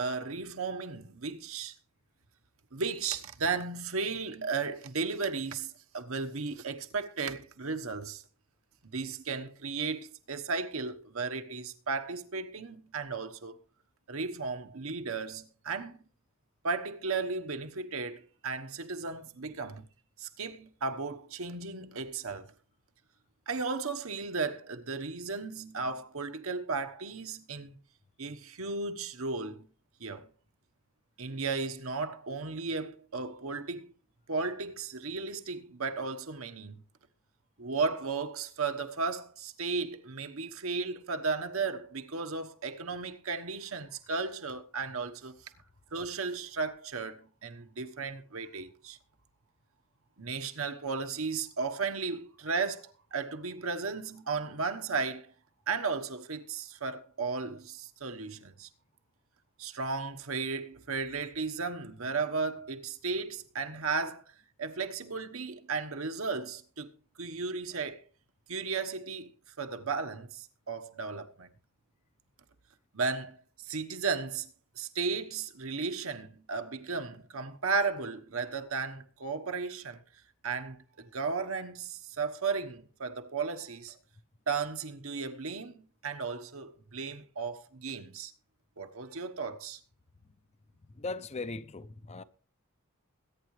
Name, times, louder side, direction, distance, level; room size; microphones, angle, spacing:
voice 1, 0.0-1.7 2.7-8.2 8.8-13.5 14.1-16.0 16.6-19.8 20.2-22.5 23.5-27.7 28.2-29.7 30.0-30.3 31.2-33.9 34.3-36.8 37.6-45.5 45.9-49.0 50.2-55.3 55.7-58.7 59.6-66.9 67.2-68.0 68.5-69.3 69.6-71.5 72.9-80.0 80.4-84.0 84.5-88.3 88.8-89.8, right 4 dB, 70° right, 1.2 m, -35 dB
voice 2, 90.9-92.2, left 3 dB, 30° left, 0.6 m, -38 dB
21.5 x 9.5 x 3.2 m
head